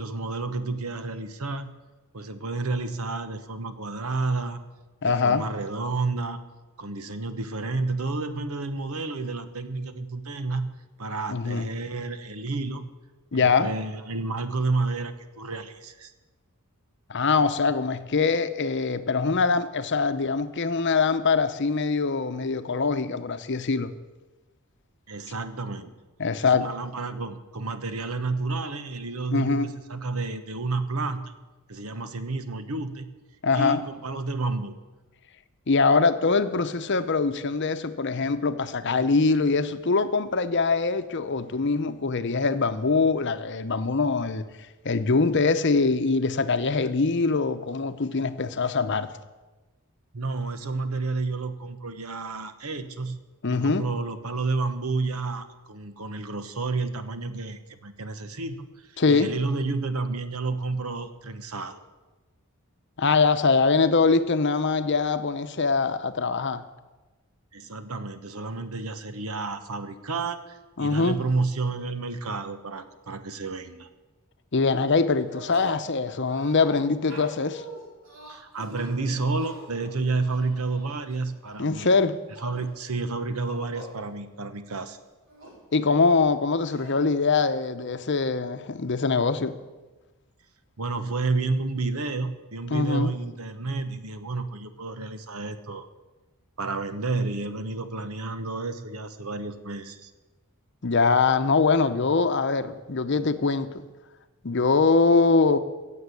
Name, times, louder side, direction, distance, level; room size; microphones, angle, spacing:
voice 1, 0.0-1.7 2.1-4.6 5.0-6.4 6.8-10.7 11.0-12.8 13.3-16.1 25.1-25.9 26.4-31.2 31.7-33.1 33.5-34.7 50.1-53.2 53.5-61.8 67.5-73.9 78.3-81.9 82.4-85.0 90.8-95.9 96.6-100.1, right 3 dB, 75° right, 1.1 m, -30 dB
voice 2, 5.0-5.4 11.3-11.7 13.3-13.7 17.1-23.9 26.2-26.7 29.3-29.7 33.4-33.8 35.7-44.4 44.8-49.1 53.4-53.9 59.0-59.3 63.0-66.6 70.8-71.2 74.5-77.6 81.6-82.2 85.7-89.5 92.7-93.1 100.8-103.8 104.4-105.6, left 4 dB, 55° left, 0.8 m, -23 dB
sound 1, 75.2-75.9 76.3-81.5 81.9-82.7 83.4-84.0 84.3-84.4 84.7-85.6 86.6-86.9, right 1 dB, 60° right, 4.3 m, -44 dB
16.0 x 7.5 x 8.3 m
head